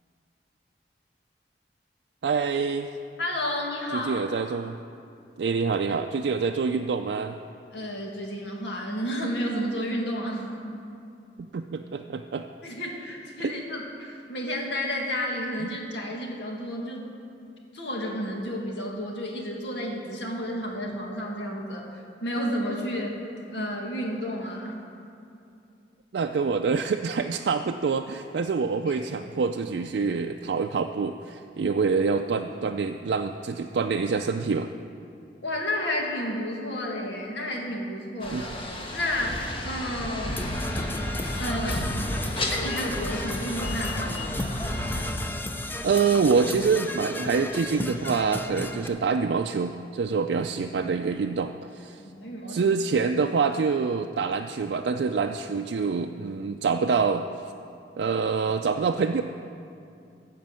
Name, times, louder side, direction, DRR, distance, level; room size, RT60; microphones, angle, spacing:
voice 1, 2.2-2.9 4.0-4.8 5.4-7.3 11.4-12.5 26.1-34.7 38.3-38.4 45.8-52.0 52.5-57.2 58.0-59.2, right 5 dB, 70° right, 5 dB, 0.4 m, -26 dB
voice 2, 3.2-4.3 7.7-10.7 12.6-17.1 17.7-23.2 23.5-24.8 28.8-29.1 35.4-38.5 38.9-39.4 39.6-40.4 41.4-41.9 42.5-44.5 52.0-53.1, equal, 85° left, -1 dB, 1.9 m, -31 dB
sound 1, 38.2-45.1, left 1 dB, 30° left, 1.2 m, -32 dB
Percussion / Brass instrument, 40.4-48.9, left 2 dB, 10° left, 0.5 m, -34 dB
14.5 x 5.2 x 7.6 m, 2.6 s
head